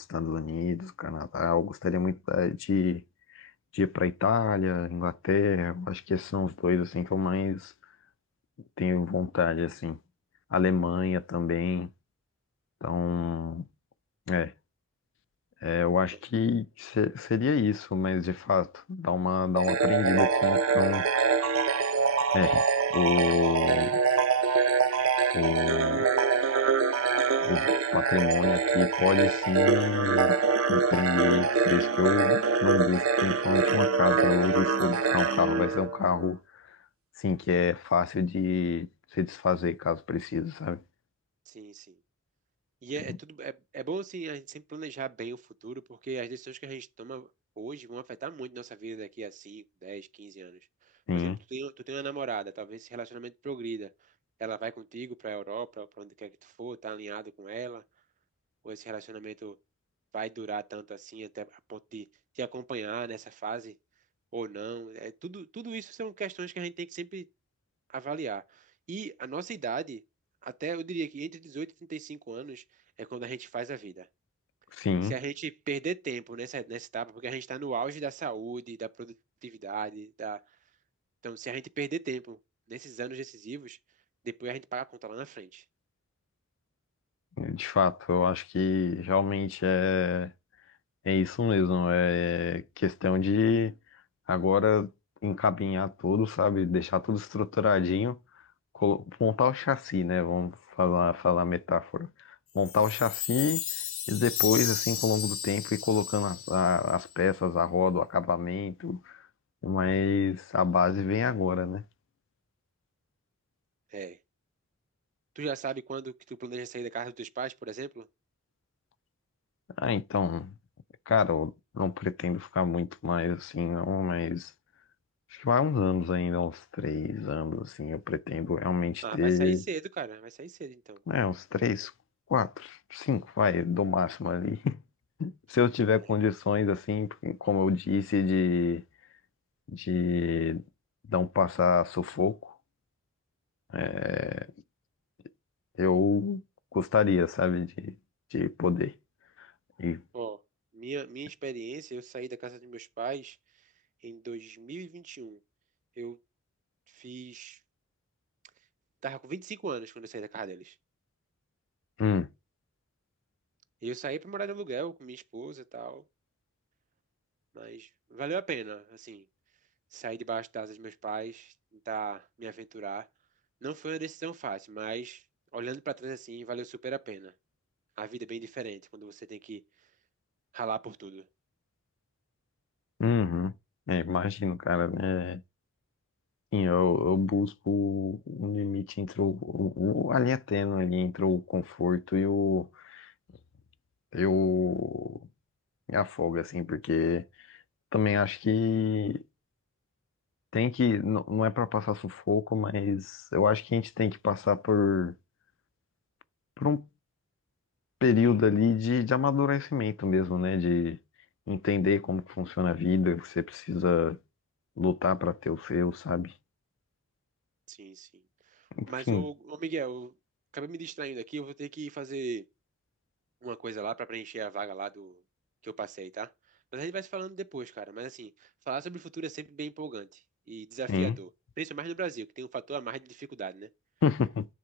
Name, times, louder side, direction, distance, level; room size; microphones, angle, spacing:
voice 1, 0.0-3.0 3.4-7.7 8.8-10.0 10.5-11.9 12.8-13.7 14.3-14.5 15.6-21.4 22.3-22.6 22.9-24.0 25.3-26.1 27.4-27.7 27.9-30.4 30.7-36.4 37.2-40.8 51.1-51.4 74.8-75.1 87.4-90.3 91.0-93.7 94.3-94.9 95.2-98.2 98.7-102.1 102.5-103.6 104.1-109.0 109.6-111.8 119.8-120.5 121.1-124.5 125.3-129.6 131.1-131.9 132.3-134.8 135.2-138.8 139.7-140.6 141.1-142.5 143.7-144.5 145.8-146.4 146.7-147.9 148.3-148.9 149.8-150.0 162.0-162.3 183.0-183.5 183.9-185.4 186.5-193.1 194.1-195.2 195.9-197.2 197.9-199.2 200.5-205.1 206.6-206.8 208.0-211.0 211.5-214.2 214.8-216.3 218.8-219.3 230.9-231.2 234.0-234.4, left 6 dB, 60° left, 0.4 m, -27 dB
sound 1, 19.6-36.3, right 5 dB, 80° right, 0.7 m, -25 dB
voice 2, 41.5-41.9 42.8-47.3 47.6-50.6 51.1-53.9 54.4-57.8 58.6-59.6 60.1-62.1 62.4-63.7 64.3-67.2 67.9-70.0 70.4-72.6 73.0-74.1 75.0-79.1 79.4-80.4 81.2-82.4 82.7-83.8 84.2-85.6 113.9-114.2 115.4-118.1 129.0-131.0 150.1-150.4 150.7-153.4 154.0-155.4 156.0-156.2 156.9-157.6 159.0-160.7 163.8-166.0 167.5-169.2 169.9-171.5 171.9-173.1 173.6-175.2 175.5-177.3 178.0-179.6 180.5-181.2 217.7-218.1 218.5-220.1 220.5-222.4 223.4-225.2 225.6-226.3 226.7-230.2 230.5-231.3 231.6-233.7, right 5 dB, 35° right, 0.3 m, -37 dB
Chime, 102.7-107.1, left 11 dB, 80° left, 0.9 m, -33 dB
9.5 x 3.7 x 4.9 m
head